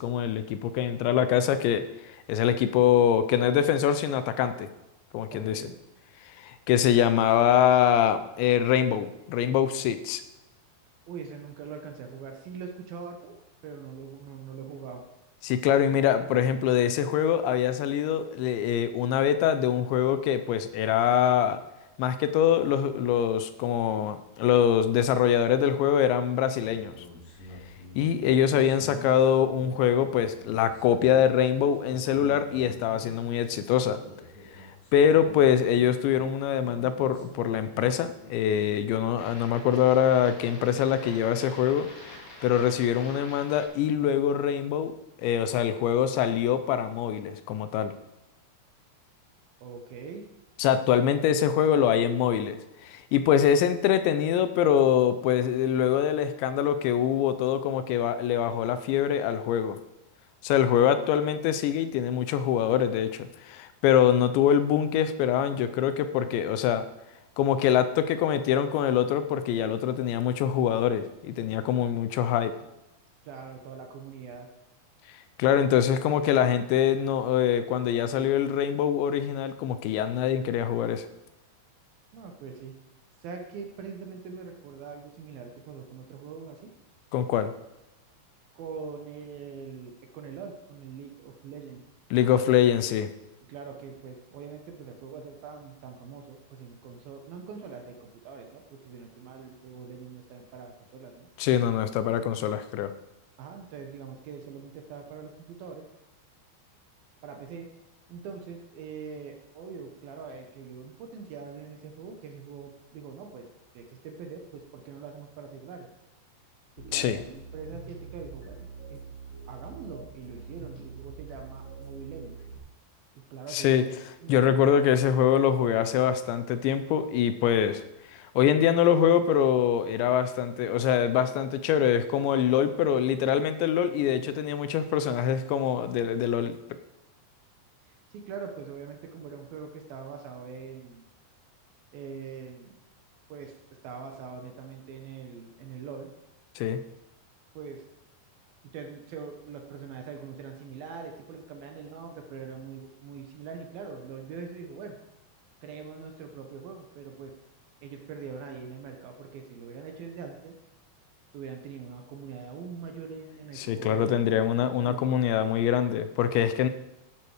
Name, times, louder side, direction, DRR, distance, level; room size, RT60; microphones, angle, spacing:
voice 1, 0.0-4.7 5.1-5.6 6.3-10.2 15.4-21.6 22.0-27.1 28.0-34.0 34.6-41.9 42.4-44.9 45.2-47.9 50.6-59.8 60.4-66.9 67.4-72.5 75.4-81.1 87.1-87.5 92.1-93.1 101.4-102.9 116.9-117.2 123.5-123.8 124.3-127.8 128.1-136.6 146.6-146.8 163.6-166.7, left 9 dB, 85° left, 11 dB, 3.1 m, -24 dB
voice 2, 5.3-5.7 11.1-13.3 13.6-15.0 49.6-50.2 60.8-60.9 71.8-72.1 73.2-74.5 82.1-82.8 83.2-86.7 88.6-91.8 93.5-101.3 103.4-105.9 107.2-107.7 108.1-113.5 113.7-115.9 116.9-118.6 118.9-119.0 119.5-122.4 123.3-124.6 125.6-125.8 137.8-141.0 141.9-142.8 143.3-143.6 143.8-146.1 147.6-147.8 148.7-154.9 155.6-157.3 157.8-160.5 161.3-165.1, right 6 dB, 70° right, 4 dB, 2.6 m, -42 dB
sound 1, 26.6-43.6, left 1 dB, 45° left, 3.4 m, -47 dB
sound 2, 116.8-122.6, right 5 dB, 25° left, 4.3 m, -44 dB
11.5 x 11.0 x 4.9 m, 0.93 s
omnidirectional pair, 5.2 m